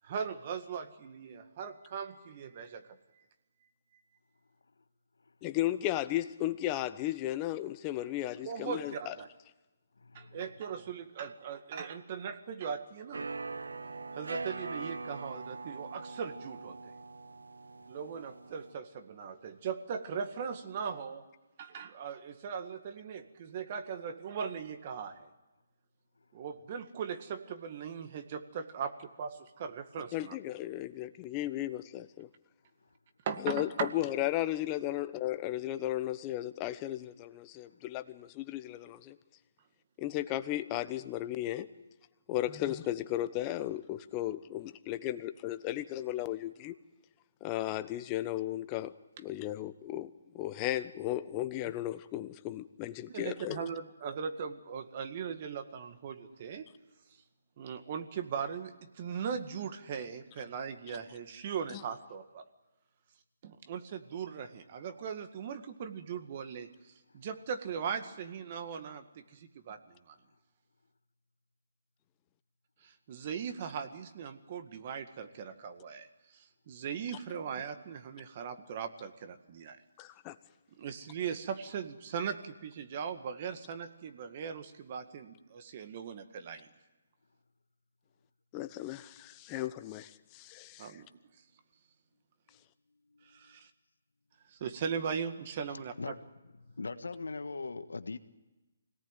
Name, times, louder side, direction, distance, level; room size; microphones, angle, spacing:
voice 1, 0.0-3.0 8.4-9.3 10.1-13.3 14.1-16.9 17.9-21.3 21.6-25.3 26.3-30.4 33.3-33.9 53.1-56.7 57.6-62.4 63.4-70.2 72.8-79.8 80.8-86.7 90.8-91.1 93.2-93.7 94.5-96.1, right 7 dB, 40° right, 1.9 m, -39 dB
voice 2, 5.4-9.1 30.1-32.3 33.4-39.1 40.0-41.7 42.3-46.7 47.4-48.9 49.2-53.6 61.7-61.8 80.0-80.3 88.5-90.9, left 14 dB, 20° left, 1.0 m, -35 dB
voice 3, 10.0-10.4 17.8-17.9 93.1-93.5 95.7-96.2 96.6-98.2, left 3 dB, 85° left, 1.6 m, -41 dB
sound 1, 13.1-18.7, right 3 dB, 85° right, 0.9 m, -42 dB
25.0 x 18.5 x 9.2 m
hypercardioid pair, 155°, 0 cm